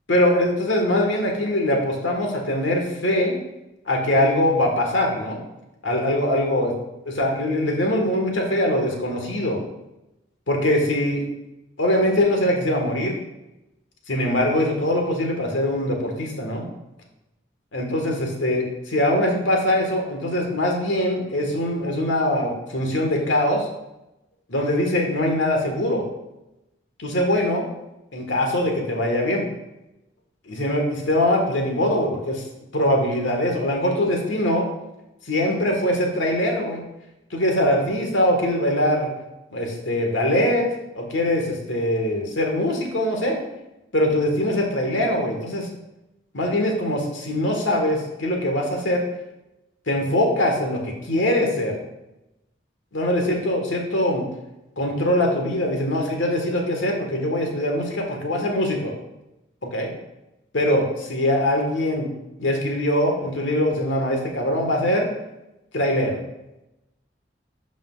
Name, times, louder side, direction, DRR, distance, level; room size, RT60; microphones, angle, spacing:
voice 1, 0.1-3.3 3.9-5.4 5.8-6.7 7.1-9.6 10.5-11.3 11.8-13.1 14.1-16.6 17.7-23.7 24.5-26.0 27.0-27.7 28.1-29.4 30.5-32.4 32.7-34.7 35.3-36.8 37.3-39.1 39.5-40.7 41.0-43.4 43.9-45.7 46.3-49.0 49.9-51.7 52.9-54.2 54.8-58.9 59.6-59.9 60.5-62.1 62.4-65.1 65.7-66.2, left 1 dB, 80° left, 1 dB, 1.6 m, -22 dB
11.5 x 5.1 x 2.5 m, 0.93 s
head